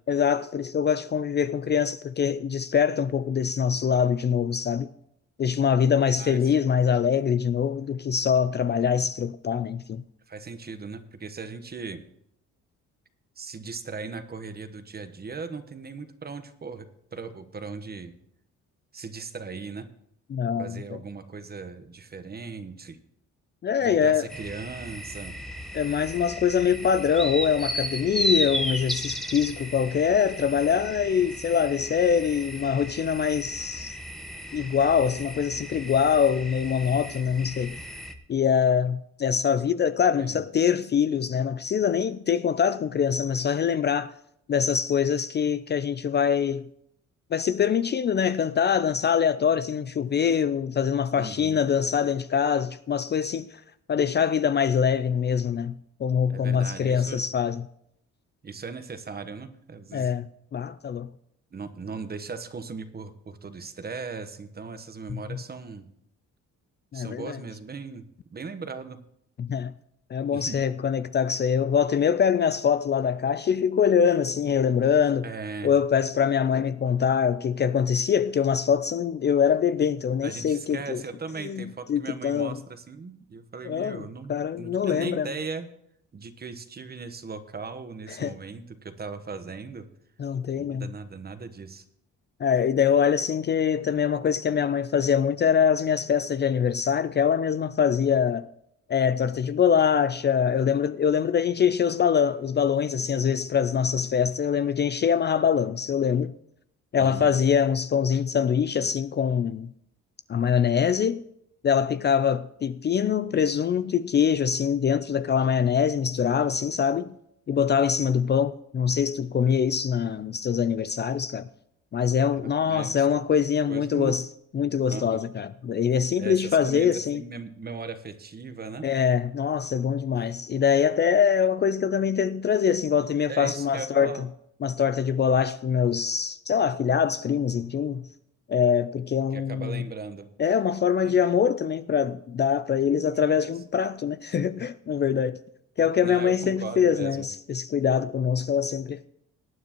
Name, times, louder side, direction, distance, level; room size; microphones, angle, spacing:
voice 1, 0.1-4.9 5.4-10.0 20.3-21.0 23.6-24.3 25.7-34.0 34.5-37.8 38.3-44.1 44.5-46.6 47.3-53.6 53.9-55.7 56.0-57.6 59.9-60.3 60.5-61.1 65.1-65.2 66.9-67.4 69.4-69.7 70.1-75.3 75.6-81.0 81.4-82.6 83.6-84.0 84.3-85.3 88.2-88.4 90.2-90.9 92.4-98.5 98.9-106.3 106.9-109.7 110.3-111.2 111.6-117.1 117.5-121.5 121.9-124.3 124.5-127.2 128.8-134.2 134.6-138.0 138.5-139.8 140.4-145.4 145.8-149.1, left 7 dB, 35° left, 0.4 m, -24 dB
voice 2, 6.0-6.5 10.3-12.0 13.4-18.1 18.9-19.9 20.6-23.0 23.8-25.3 40.2-40.4 51.2-51.7 56.3-57.2 58.4-60.1 61.5-65.9 66.9-69.0 70.3-70.6 75.2-75.7 76.1-76.3 80.2-85.7 86.1-89.9 90.5-91.8 107.0-107.3 122.4-123.4 123.7-124.1 124.9-125.2 126.2-128.9 133.3-134.2 139.3-140.3 141.0-141.2 142.9-143.5 146.0-147.3, right 4 dB, 30° right, 1.1 m, -38 dB
sound 1, 24.3-38.1, equal, ahead, 1.1 m, -34 dB
18.5 x 9.3 x 3.0 m
cardioid pair, 90°, 30 cm